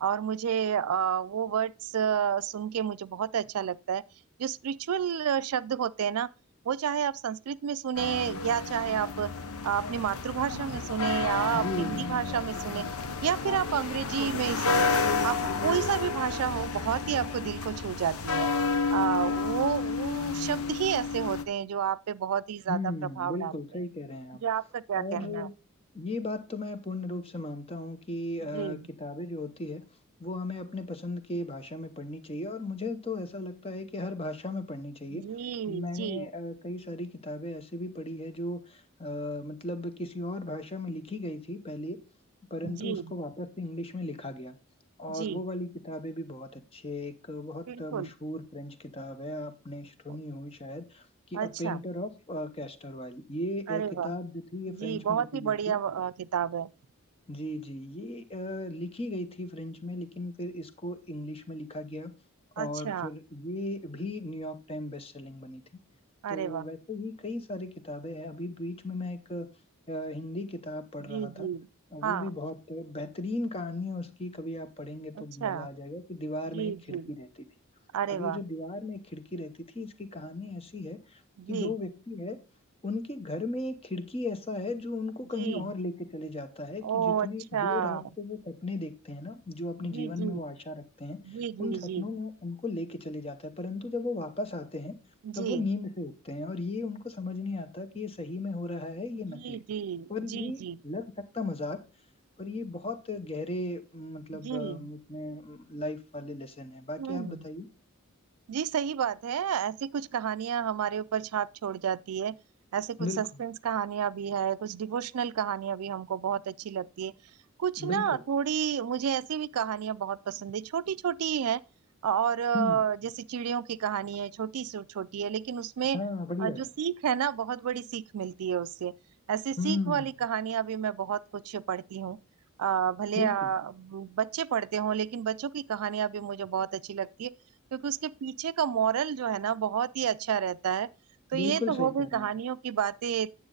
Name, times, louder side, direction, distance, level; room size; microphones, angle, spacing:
voice 1, 0.0-4.0 4.4-6.3 6.7-9.3 9.6-12.9 13.2-14.9 15.2-18.5 18.9-23.5 24.4-25.5 28.4-28.9 35.1-36.3 42.6-43.1 45.1-45.4 47.7-48.1 51.3-51.8 53.7-54.2 54.7-56.7 62.6-63.1 66.2-66.7 71.0-71.7 72.0-72.3 75.2-75.7 76.5-77.1 77.9-78.4 81.4-81.7 85.4-85.7 86.8-88.1 89.8-90.4 91.2-92.1 95.2-95.7 99.2-100.8 104.3-104.9 107.0-107.4 108.5-112.4 112.7-117.1 117.6-121.6 122.0-126.0 126.4-128.9 129.3-132.2 132.6-137.3 137.7-140.9 141.3-143.3, right 8 dB, 90° right, 0.4 m, -30 dB
sound 1, 8.0-21.4, left 4 dB, 85° left, 0.9 m, -31 dB
voice 2, 11.5-12.1 22.7-24.4 25.0-25.5 25.9-29.9 30.2-35.3 35.7-42.0 42.5-44.6 45.0-51.0 51.3-55.7 57.3-62.1 62.6-65.6 66.3-69.5 69.9-71.5 71.9-77.3 78.1-81.2 81.5-82.4 82.8-91.2 91.6-95.0 95.3-99.6 100.1-101.8 102.4-107.7 113.0-113.3 117.8-118.2 122.5-122.8 125.9-126.7 129.6-130.1 133.1-133.4 141.3-142.3, left 2 dB, 25° left, 0.9 m, -36 dB
9.5 x 7.2 x 3.9 m
head